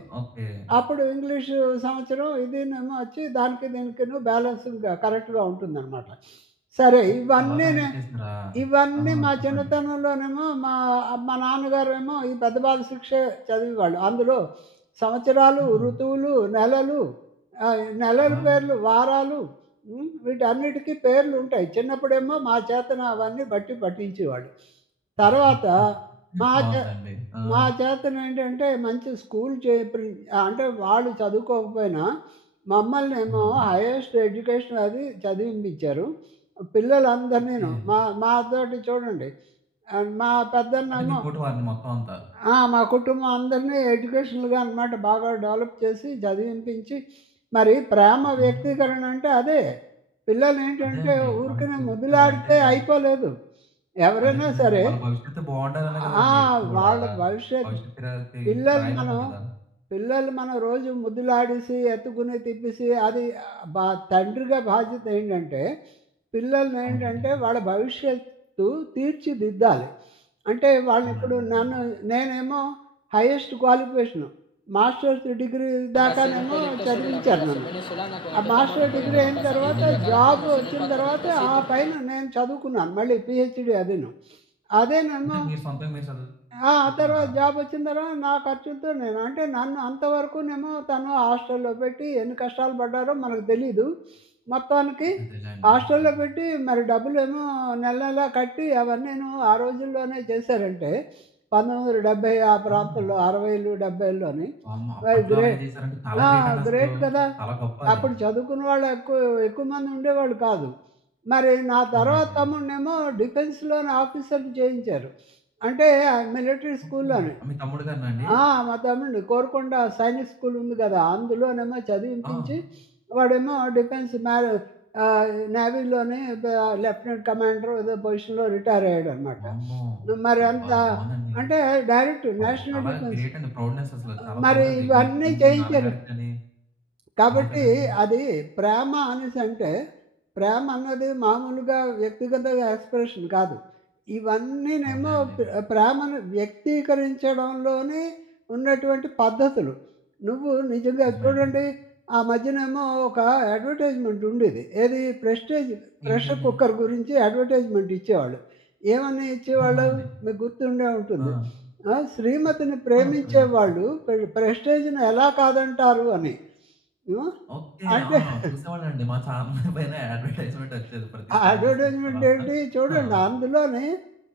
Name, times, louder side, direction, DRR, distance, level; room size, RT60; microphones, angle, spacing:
voice 1, 0.0-0.7 7.1-8.6 9.0-9.7 15.6-15.9 18.2-18.6 25.2-25.5 26.3-27.7 33.3-33.7 37.6-37.9 40.9-42.2 48.4-48.7 50.8-52.8 54.2-57.2 57.6-59.5 66.8-67.4 71.0-71.7 78.8-79.3 79.6-80.2 85.2-86.4 87.0-87.4 95.2-96.1 102.7-103.1 104.6-107.1 107.4-108.1 111.9-112.5 117.0-118.4 122.2-122.7 129.4-130.1 130.4-131.5 132.4-136.4 137.3-138.0 144.8-145.4 151.1-151.5 156.0-156.6 159.5-160.1 161.2-161.5 163.0-163.5 167.5-171.7 172.1-172.5 172.9-173.2, equal, 15° right, -1 dB, 2.1 m, -30 dB
voice 2, 0.7-6.4 6.7-7.9 8.5-14.5 15.0-17.1 17.5-19.5 19.9-24.7 25.2-26.0 26.4-26.9 27.4-32.2 32.7-36.1 36.6-39.3 39.9-41.2 42.4-47.2 47.5-49.8 50.3-53.4 54.0-54.9 55.9-57.7 58.5-59.3 59.9-65.8 66.3-68.2 68.6-70.2 70.5-72.8 73.1-74.3 74.7-77.7 78.3-84.4 84.7-85.5 86.5-95.2 95.6-101.2 101.5-104.5 105.0-105.6 106.1-107.3 107.9-110.7 111.3-115.1 115.6-117.3 118.2-122.6 123.1-124.6 124.9-129.7 130.0-131.0 131.3-133.2 134.2-135.9 137.2-139.9 140.4-143.6 144.1-148.1 148.5-149.8 150.2-151.7 152.1-155.8 156.1-158.4 158.8-161.3 161.8-166.4 167.1-167.3 167.9-168.5 171.3-174.0, right 4 dB, 30° right, 10 dB, 0.4 m, -22 dB
sound 1, 75.9-82.0, left 2 dB, 25° left, 0.6 m, -31 dB
27.0 x 11.5 x 3.0 m, 0.79 s
head